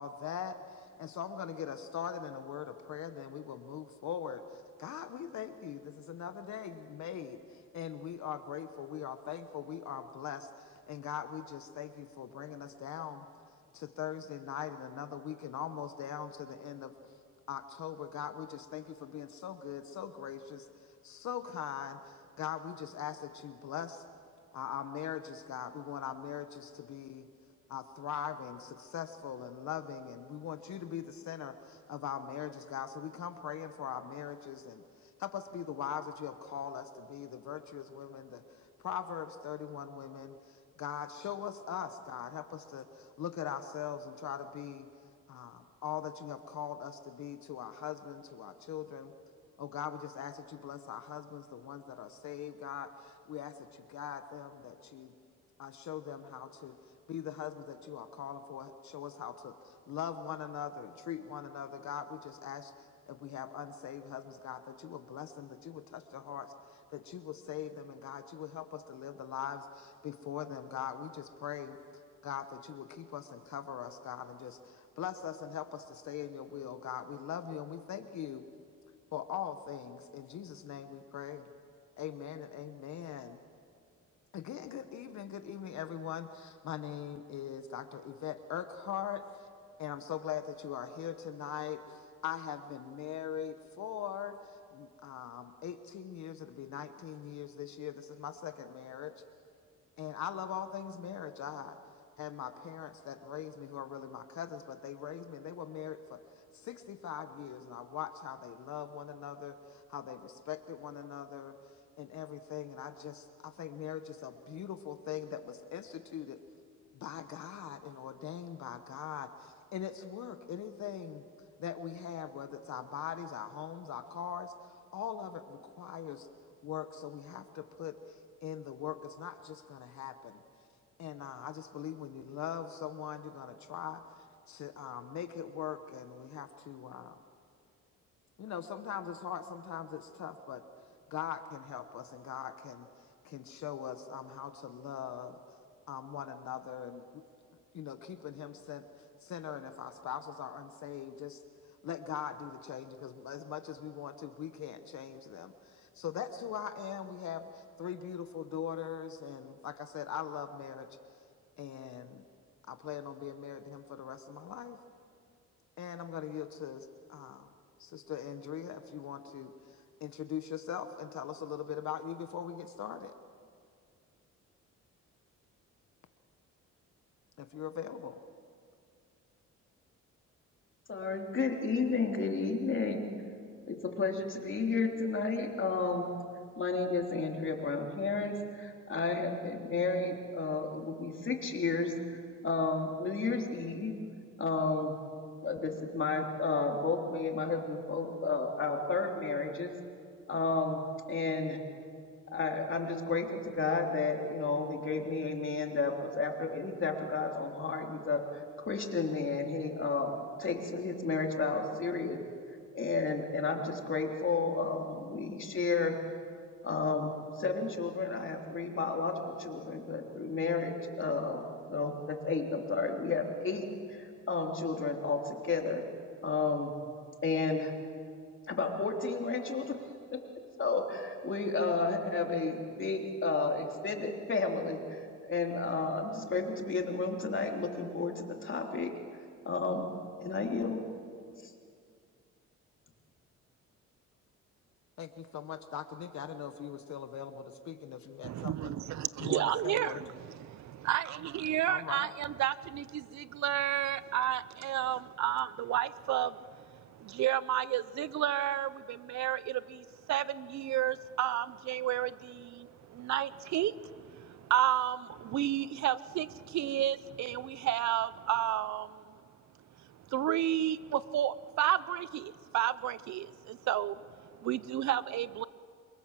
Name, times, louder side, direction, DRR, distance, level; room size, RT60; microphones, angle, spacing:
voice 1, 0.0-13.3 13.7-16.9 17.5-24.0 24.5-27.3 27.7-44.9 45.3-49.1 49.6-55.1 55.6-56.8 57.1-71.8 72.2-78.4 79.1-81.5 82.0-83.4 84.3-89.5 89.8-99.2 100.0-101.8 102.2-106.2 106.5-111.6 112.0-116.4 116.9-121.2 121.6-126.3 126.6-130.4 131.0-134.0 134.5-137.2 138.4-140.6 141.1-142.9 143.2-145.3 145.9-147.2 147.7-148.9 149.2-151.4 151.8-160.9 161.6-162.2 162.7-164.8 165.8-167.5 167.8-173.1 177.4-178.2 245.0-248.7 249.2-250.0 251.6-252.1, left 9 dB, 70° left, 9 dB, 1.1 m, -41 dB
voice 2, 180.9-183.0 183.7-186.1 186.6-194.0 194.4-194.9 195.4-199.7 200.3-200.8 201.1-201.6 202.3-212.2 212.7-216.0 216.6-225.8 226.2-226.7 227.2-227.7 228.5-229.8 230.1-230.2 230.6-238.9 239.5-239.9 240.2-240.8 241.4-241.5, left 4 dB, 40° left, 2 dB, 3.6 m, -32 dB
voice 3, 248.2-269.0 270.1-275.4, right 12 dB, 65° right, 18 dB, 0.7 m, -32 dB
28.0 x 23.0 x 7.6 m, 2.2 s
cardioid pair, 90°, 30 cm